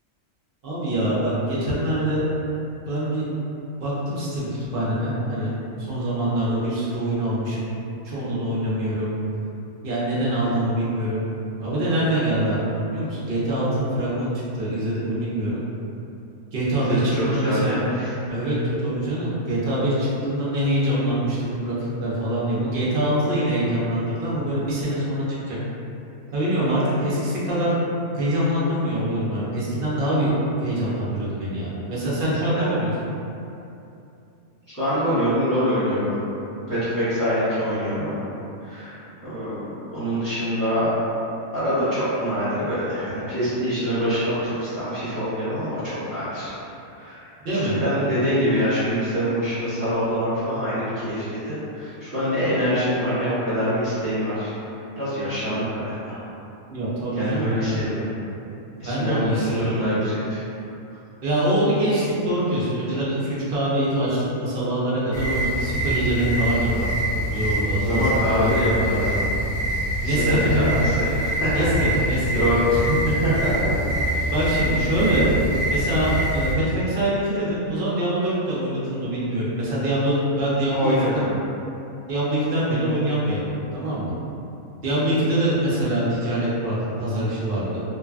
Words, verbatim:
Abi ya bak geçenlerde ben bir baktım Steam kütüphaneme. Hani son zamanlarda bir sürü oyun almışım. Çoğunu da oynamıyorum. Yani neden aldığımı bilmiyorum. Abi de nereden geldi aklıma biliyor musun? G T A altının fragmanı çıktı. İzledin mi bilmiyorum. G T A beş İzledim, çok çıktığında güzeldi mesela ya. evet tabii canım. G T A beş çıktığında ne heyecanlanmıştık grafikler falan diye. Bu G T A altı da yine heyecanlandırdı ama böyle bir sene sonra çıkacak. Ha bilmiyorum artık eskisi kadar heyecanlandırmıyor oyunlar. Eskiden daha bir heyecanlandırıyordu beni ya. Mesela sen şu an ne oynuyorsun? Şu an ne oynuyorum? LoL oynuyorum. Path of Exile iki oynuyorum. Ee, Onun dışında arada çok nadir böyle hani PlayStation'ın başına oturup sen FIFA oynarım ama o çok nadir. Değil mi? Eskiden dediğin gibi ya şu bilgisayarın başında sabahlamak falan ayrı bir keyifliydi. Şu an ne enerjim var ne o kadar bir isteğim var. Biraz yaşlandım galiba. Ya tabii Kendimi canım öyle yani. hissediyorum. Ben de Eskiden onu kafam daha hissediyorum ya. enerjikliydi. Ya o onu geçtik doğru diyorsun. Önceden iki üç kahveyi açlıkla sabahlara kadar oynardık. FIFA geceleri falan yapardık. Yo O zaman hatırlasana. kahve de yoktu o zaman. Nescafe Nescafe. kahvesi. Nescafe, Nescafe. Doğru. Bak şimdi şöyle. Mesela e, Patrick Exile iki dedin. O zaman Diablo dört de oynadın mı bilmiyorum. Mesela Diablo, ben Diablo ikiden Oynadım. Diablo ikiden beri oynayan bir adamım. Tamam mı? Diablo ikide de mesela ticaret vardı, pazar işi vardı.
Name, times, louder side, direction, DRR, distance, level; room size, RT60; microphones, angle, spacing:
voice 1, 0.6-2.3 2.8-3.3 3.8-5.6 5.9-7.7 8.0-9.1 9.8-11.2 11.6-15.6 16.5-17.9 18.3-25.6 26.3-27.7 28.1-30.3 30.6-32.9 47.4-48.1 56.7-57.8 58.9-60.0 60.9-66.9 67.3-69.2 70.0-70.7 71.5-72.6 73.0-73.1 74.3-75.3 75.7-81.2 82.1-84.1 84.8-87.8, right 1 dB, 50° right, -8 dB, 0.8 m, -24 dB
voice 2, 16.8-18.1 34.7-36.2 36.7-38.2 38.6-39.0 39.2-40.9 41.5-46.5 46.9-54.5 55.0-56.2 57.2-58.1 58.8-60.4 67.7-69.2 70.0-71.5 72.3-72.7 73.4-74.2 80.7-81.3, equal, 15° left, -15 dB, 0.9 m, -25 dB
sound 1, 65.1-76.5, equal, 60° left, 0.5 m, -25 dB
3.1 x 2.2 x 2.4 m, 2.8 s
omnidirectional pair, 1.4 m